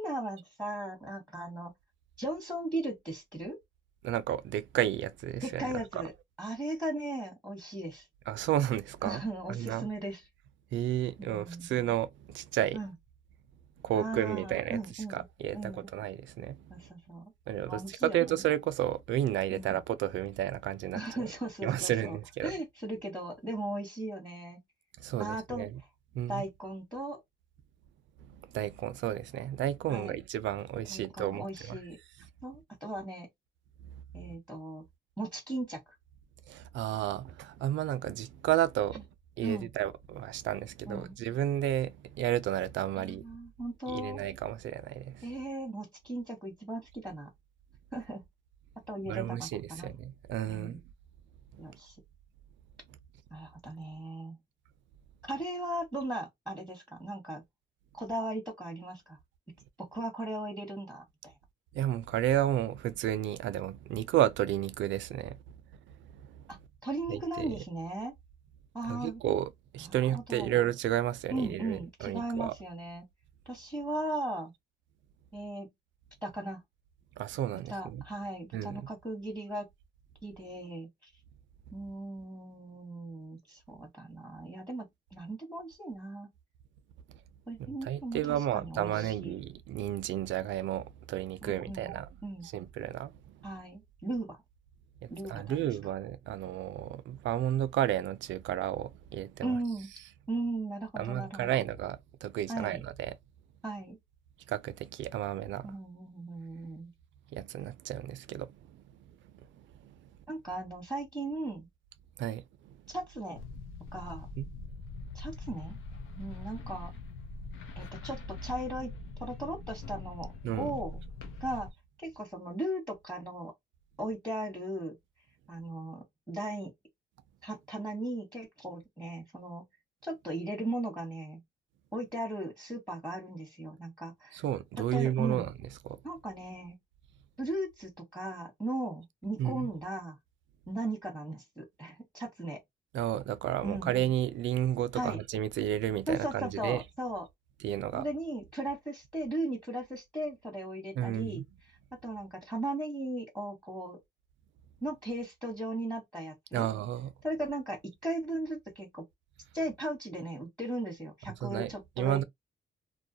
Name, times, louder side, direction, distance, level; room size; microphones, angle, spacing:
voice 1, 0.0-1.7 2.2-3.6 5.4-6.1 6.4-8.1 9.0-10.2 11.2-11.7 12.7-12.9 13.9-15.2 15.5-15.9 16.7-17.3 17.6-18.4 19.5-19.8 20.9-22.2 22.4-24.6 25.2-25.7 26.3-27.2 29.9-30.2 30.9-32.0 32.4-33.3 34.1-34.8 35.2-35.8 39.4-39.7 40.8-41.2 43.0-44.2 45.2-47.3 47.9-48.2 48.9-49.9 50.5-50.8 51.6-51.9 53.3-54.4 55.2-57.4 57.9-59.2 59.8-61.3 66.5-66.6 66.8-68.1 68.7-69.2 69.8-70.6 71.3-73.1 73.5-74.5 75.3-75.7 76.2-76.6 77.7-79.7 80.2-81.1 81.7-86.3 87.5-88.2 88.5-89.3 91.4-92.5 93.4-94.4 95.1-95.7 99.4-99.9 100.3-101.7 102.5-102.8 103.6-104.0 105.6-106.9 110.3-111.7 112.9-113.4 113.9-114.3 115.1-115.8 116.1-116.9 117.8-118.9 119.2-120.3 120.5-121.0 121.4-121.7 122.0-123.5 124.0-125.0 125.5-126.7 127.4-129.6 130.0-131.4 131.9-134.4 134.8-135.5 136.0-136.8 137.4-140.2 140.7-142.6 143.6-143.9 144.9-145.2 146.1-147.2 147.9-151.4 152.0-154.0 154.8-156.7 157.2-159.0 159.5-162.2, right 1 dB, 5° left, 1.0 m, -37 dB
voice 2, 4.0-6.0 8.3-9.2 9.5-9.9 10.7-12.8 13.8-16.6 17.5-21.2 21.6-22.5 25.0-25.7 26.1-26.4 28.2-31.8 36.5-39.0 39.4-43.2 43.9-45.3 49.1-50.8 61.7-65.4 66.3-66.4 67.1-67.5 68.8-72.5 77.2-78.0 78.5-78.8 87.8-92.1 92.4-93.4 95.0-99.6 101.0-103.1 104.5-105.8 107.3-108.8 112.2-112.7 114.4-114.5 120.4-120.8 134.3-135.5 135.9-136.0 139.4-139.7 142.9-146.8 147.6-148.1 151.0-151.4 156.5-157.1 161.4-161.7 162.0-162.2, right 12 dB, 70° right, 0.4 m, -32 dB
sound 1, 113.3-121.7, left 3 dB, 90° left, 0.6 m, -43 dB
2.3 x 2.1 x 2.7 m
cardioid pair, 90°, 20 cm